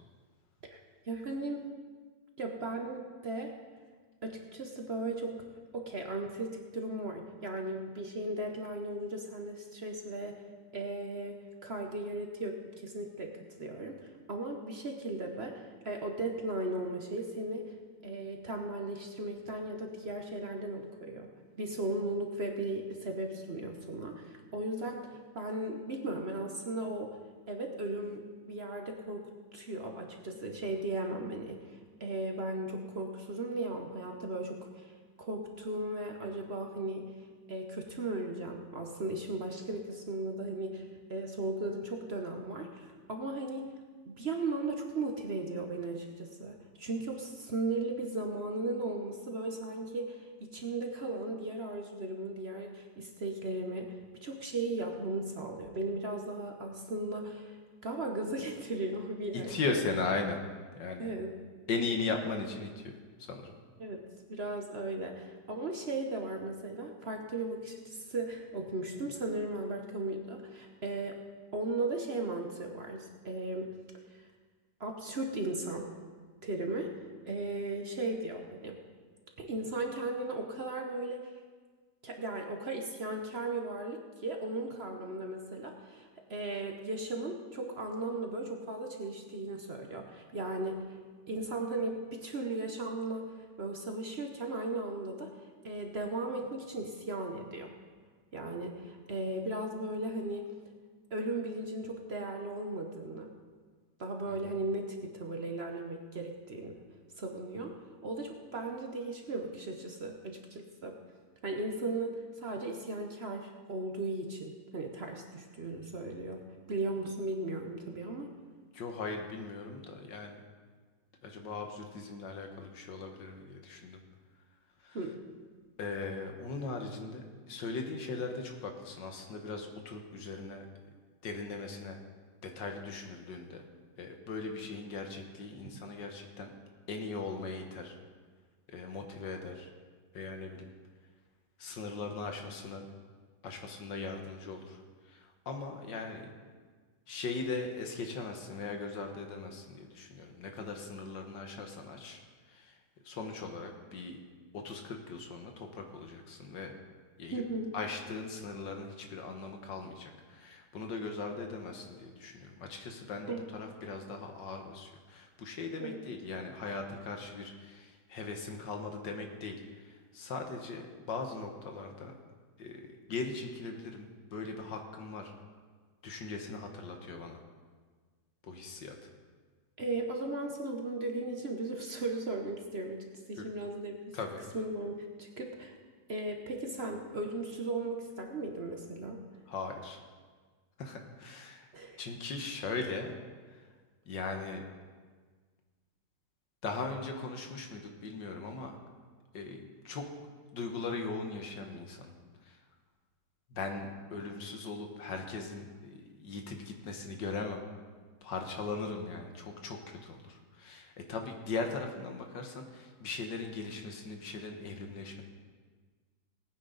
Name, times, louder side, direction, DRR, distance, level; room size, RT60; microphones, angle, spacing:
voice 1, 1.0-1.6 2.4-3.5 4.2-5.4 5.7-10.4 10.7-17.7 18.0-21.3 21.6-27.2 27.5-43.7 44.1-59.8 61.0-61.3 63.8-71.2 71.5-73.7 74.1-74.3 74.8-75.9 76.4-78.8 79.4-81.3 82.0-91.0 91.3-95.3 95.6-97.7 98.3-100.5 101.1-103.3 104.0-106.8 107.2-107.7 108.0-111.0 111.4-116.4 116.7-118.3 124.9-125.3 135.6-135.7 157.3-157.7 163.3-163.5 165.8-166.0 179.8-184.0 184.5-185.8 186.1-189.2 191.7-192.0, right 2 dB, 45° right, 3 dB, 1.0 m, -37 dB
voice 2, 59.3-60.4 60.8-61.1 61.7-62.8 63.3-63.5 104.3-104.4 118.7-120.4 121.2-124.0 124.8-125.0 125.8-130.7 131.2-132.0 132.4-133.6 134.0-136.5 136.9-138.0 138.7-139.7 140.1-140.7 141.6-142.9 143.4-144.8 145.1-146.3 147.1-152.2 152.5-152.7 153.1-154.2 154.5-156.7 157.2-157.4 157.7-172.1 172.6-172.8 173.1-175.3 176.0-177.4 178.4-179.0 183.4-183.5 184.1-184.4 189.5-190.0 190.8-191.7 192.0-193.2 194.1-194.6 196.6-198.7 199.3-200.1 200.5-202.1 202.5-202.6 203.5-207.6 208.2-215.2, left 4 dB, 85° left, 4 dB, 1.9 m, -39 dB
18.5 x 9.3 x 4.0 m, 1.5 s
omnidirectional pair, 1.9 m